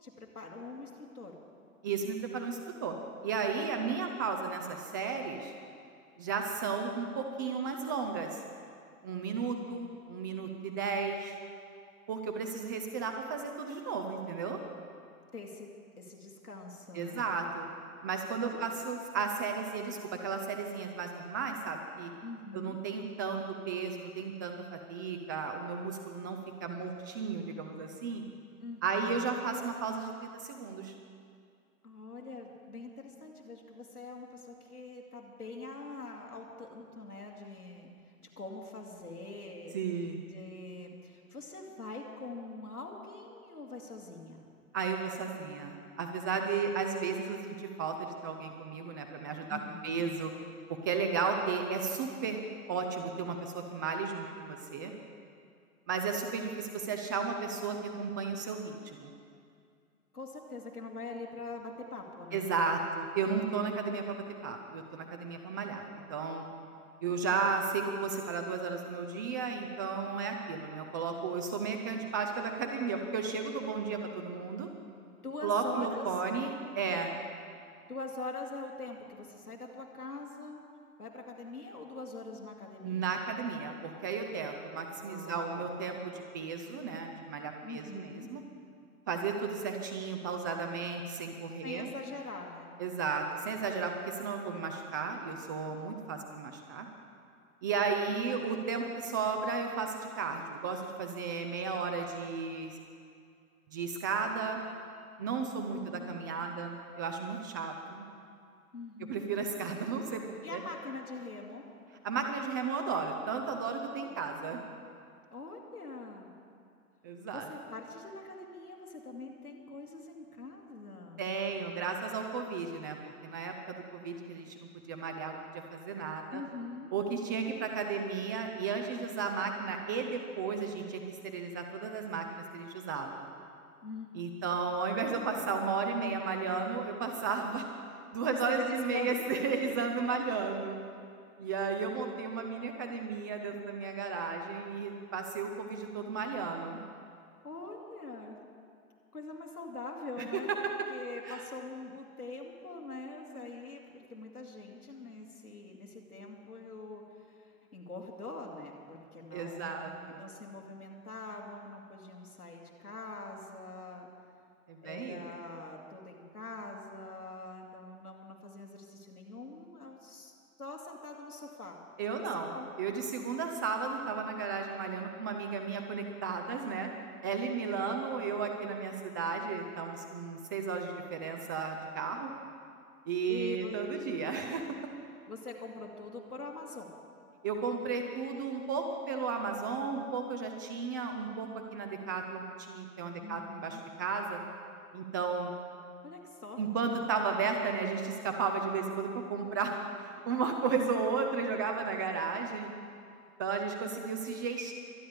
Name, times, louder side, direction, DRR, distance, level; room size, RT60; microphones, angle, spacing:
voice 1, 0.0-1.4 7.7-7.8 15.3-15.7 16.0-17.3 18.4-18.7 22.2-22.8 28.6-29.4 31.8-37.9 38.4-39.8 40.3-44.5 49.5-50.0 60.1-62.5 75.2-76.1 77.9-80.6 81.0-83.1 85.0-85.7 87.6-88.3 91.6-92.7 105.7-106.1 108.7-109.3 110.4-111.6 114.1-114.3 115.3-116.3 117.3-121.3 126.3-126.9 133.8-134.5 138.3-139.2 147.4-148.4 149.1-150.5 150.9-164.1 164.8-171.8 172.3-172.7 183.3-183.8 185.3-186.9 193.2-193.8 196.0-197.0 198.6-199.0, left 3 dB, 85° left, 0 dB, 2.3 m, -44 dB
voice 2, 1.8-2.9 3.2-5.5 6.2-8.4 9.0-11.4 12.1-14.6 16.9-17.7 18.0-22.1 22.5-28.2 28.8-30.9 39.7-40.3 44.7-49.6 49.8-50.3 50.7-52.4 52.7-54.9 55.9-59.1 62.3-66.5 67.0-74.7 75.4-77.1 82.8-88.4 89.1-91.9 92.8-96.9 97.6-102.8 103.7-104.6 105.2-108.1 109.1-110.6 112.0-114.6 117.0-117.5 121.2-123.0 123.2-126.4 126.9-133.3 134.1-137.7 138.1-140.8 141.4-146.8 150.3-150.4 151.2-151.5 159.3-160.2 164.7-165.2 172.0-176.9 177.2-182.3 183.1-184.6 187.4-194.4 194.9-195.5 196.6-202.7 203.4-204.7, right 5 dB, 15° right, 4 dB, 0.4 m, -34 dB
24.0 x 9.9 x 4.9 m, 2.3 s
figure-of-eight pair, 110°, 44 cm